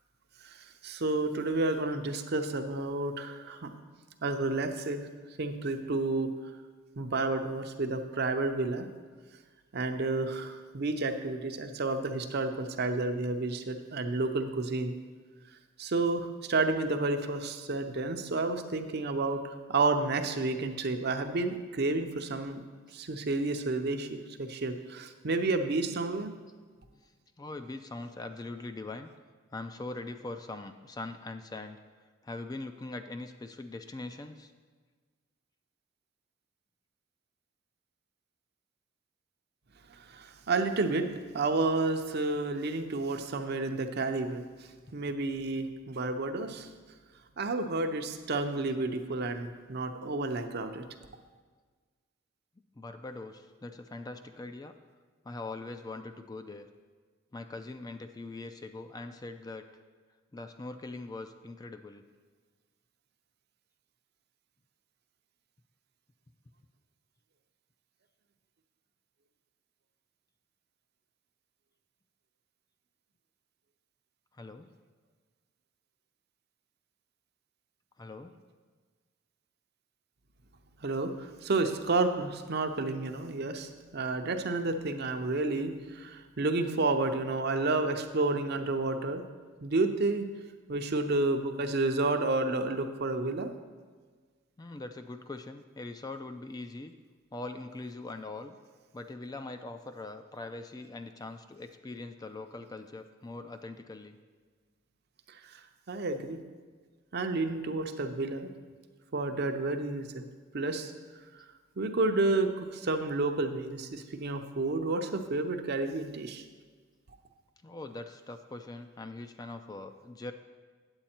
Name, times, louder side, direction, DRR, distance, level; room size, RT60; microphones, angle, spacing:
voice 1, 0.5-3.7 4.2-5.1 5.4-6.3 7.0-8.9 9.7-14.9 15.8-22.6 22.9-26.3 39.9-41.1 41.3-46.7 47.4-50.8 80.8-89.2 89.6-90.3 90.7-93.5 105.3-105.5 105.9-106.4 107.1-108.5 109.1-110.2 110.5-110.9 111.8-116.4, right 3 dB, 55° right, 6 dB, 0.6 m, -30 dB
voice 2, 27.4-29.1 29.5-31.8 32.2-34.5 52.8-54.8 55.2-56.7 57.3-59.6 60.3-62.0 74.3-74.7 78.0-78.3 94.6-96.9 97.3-98.6 98.9-104.2 117.6-120.3, left 2 dB, 20° left, 7 dB, 0.3 m, -42 dB
8.8 x 8.0 x 4.4 m, 1.5 s
head